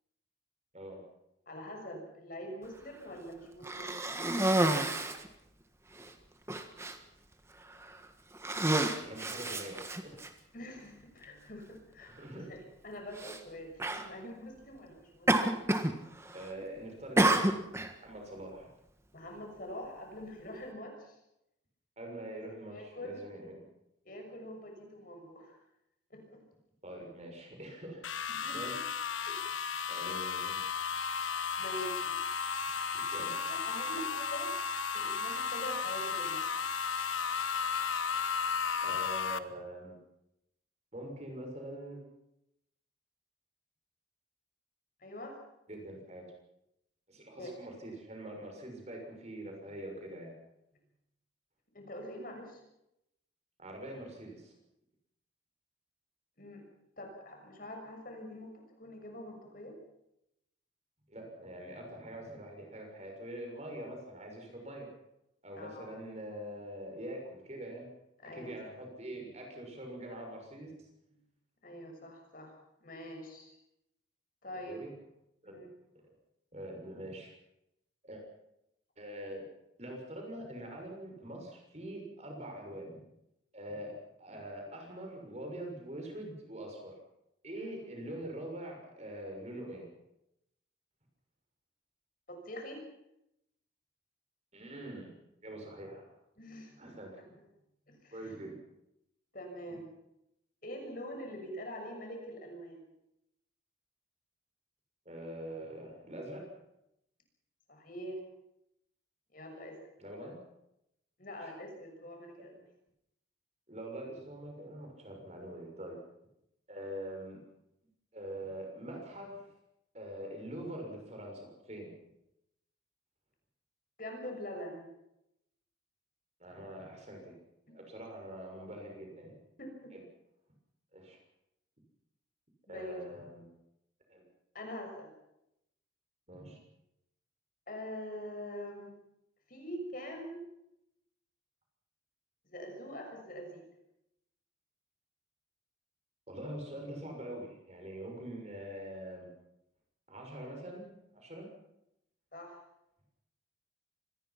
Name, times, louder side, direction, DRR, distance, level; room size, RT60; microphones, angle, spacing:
voice 1, 1.5-4.0 10.5-12.2 12.5-15.6 19.1-21.2 22.3-22.4 22.7-23.2 24.0-25.6 26.1-26.4 28.3-28.6 29.2-29.6 30.0-30.1 30.9-31.0 31.6-32.2 33.3-34.5 34.9-36.5 45.0-45.3 47.3-47.5 51.7-52.6 56.4-56.6 57.0-58.5 58.8-59.8 65.6-65.9 68.2-68.6 71.1-71.2 71.6-72.5 72.8-73.5 74.4-74.8 75.4-75.7 87.6-87.7 92.3-92.8 96.4-96.8 97.9-98.2 99.3-99.9 100.6-102.9 107.7-108.2 109.3-109.8 111.2-112.6 124.0-124.9 129.6-129.9 132.7-132.9 134.5-135.1 137.7-138.9 139.5-140.4 142.4-143.6 152.3-152.6, equal, 45° left, 3 dB, 6.6 m, -44 dB
Cough, 3.6-5.3 6.0-6.1 6.5-7.0 7.7-8.0 8.3-10.3 11.2-11.3 13.2-13.4 13.8-14.1 15.3-16.0 16.2-16.6 17.2-17.9, right 1 dB, 15° right, 1.6 m, -29 dB
voice 2, 9.0-10.2 12.2-12.5 16.3-17.6 18.0-18.7 22.0-23.6 26.8-28.9 29.9-30.6 32.9-33.3 38.8-40.0 40.9-42.0 45.7-46.2 47.1-50.3 53.6-54.5 61.1-64.9 65.4-67.9 68.3-70.7 74.5-74.9 75.4-75.6 75.9-76.0 76.5-77.3 78.0-78.2 79.0-79.4 79.8-83.0 83.5-86.9 87.4-89.9 94.5-95.1 95.4-96.1 96.8-97.2 98.1-98.6 105.0-106.5 110.0-110.4 111.4-111.5 113.7-116.0 116.7-117.4 118.1-119.5 119.9-121.9 126.4-127.4 127.7-129.3 129.9-130.0 130.9-131.2 132.7-133.5 134.1-134.2 136.3-136.6 146.3-149.3 150.1-151.5, right 1 dB, 35° right, 2 dB, 6.5 m, -44 dB
sound 1, 28.0-39.4, left 5 dB, 85° left, 1.3 m, -34 dB
26.0 x 20.5 x 5.9 m, 0.82 s
head